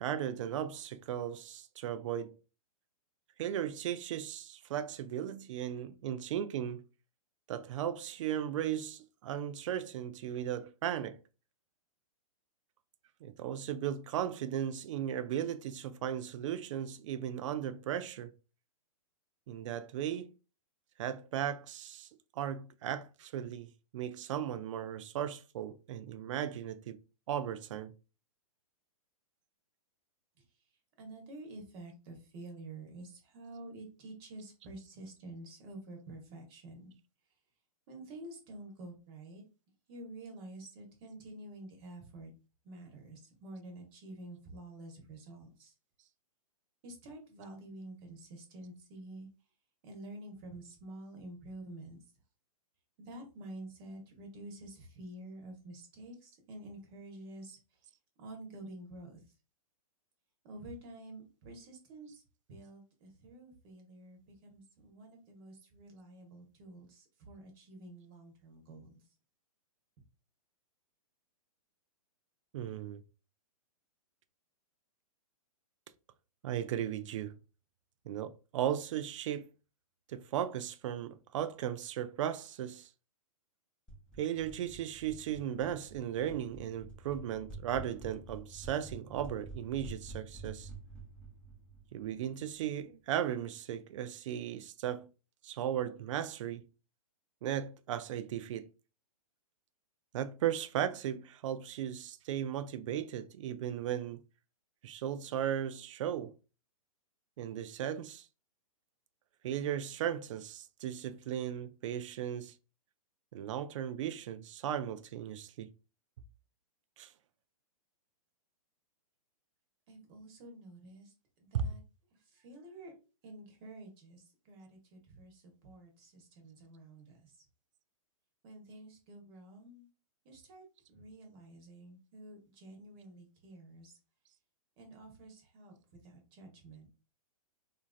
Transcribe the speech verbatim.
rather than obstacles to avoid. Failure teaches flexibility in, in thinking that helps you embrace uncertainty without panic. It also builds confidence in your ability to find solutions even under pressure. In that way, setbacks are actually make someone more resourceful and imaginative over time. Another effect of failure is how it teaches persistence over perfection. When things don't go right, you realize that continuing the effort matters more than achieving flawless results. You start valuing consistency and learning from small improvements. That mindset reduces fear of mistakes and encourages ongoing growth. Over time, persistence built through failure becomes one of the most reliable tools for achieving long term goals. Mm, I agree with you. You know, also shape the focus from outcomes to processes. Failure teaches you to invest in learning and improvement rather than obsessing over immediate success. You begin to see every mistake as a step toward mastery, not as a defeat. That perspective helps you stay motivated even when results are slow. In this sense, failure strengthens discipline, patience, and long term vision simultaneously. I've also noticed that failure encourages gratitude for support systems around us. When things go wrong, you start realizing who genuinely cares and offers help without judgment.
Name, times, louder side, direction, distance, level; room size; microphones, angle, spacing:
voice 1, 0.0-2.4 3.4-6.8 7.5-11.2 13.2-18.3 19.5-20.3 21.0-22.1 22.4-27.0 27.3-27.9 72.5-73.0 76.4-77.4 78.1-79.5 80.1-82.9 84.2-90.7 91.9-95.1 95.4-96.6 97.4-98.7 100.1-104.2 104.8-106.3 107.4-108.3 109.4-112.5 113.3-115.7 117.0-117.1 121.5-121.7, right 10 dB, 55° right, 0.4 m, -36 dB
voice 2, 31.0-36.9 37.9-39.4 39.9-42.3 42.6-45.7 46.8-49.3 49.8-52.0 53.0-57.6 58.2-59.2 60.4-62.2 62.5-68.9 119.9-121.1 121.4-121.8 122.3-123.0 123.2-127.3 128.4-129.9 130.2-133.9 134.8-136.9, right 2 dB, 40° right, 1.0 m, -49 dB
sound 1, 83.9-92.5, right 3 dB, 5° left, 0.8 m, -49 dB
2.9 x 2.5 x 2.3 m
hypercardioid pair, 130°, 19 cm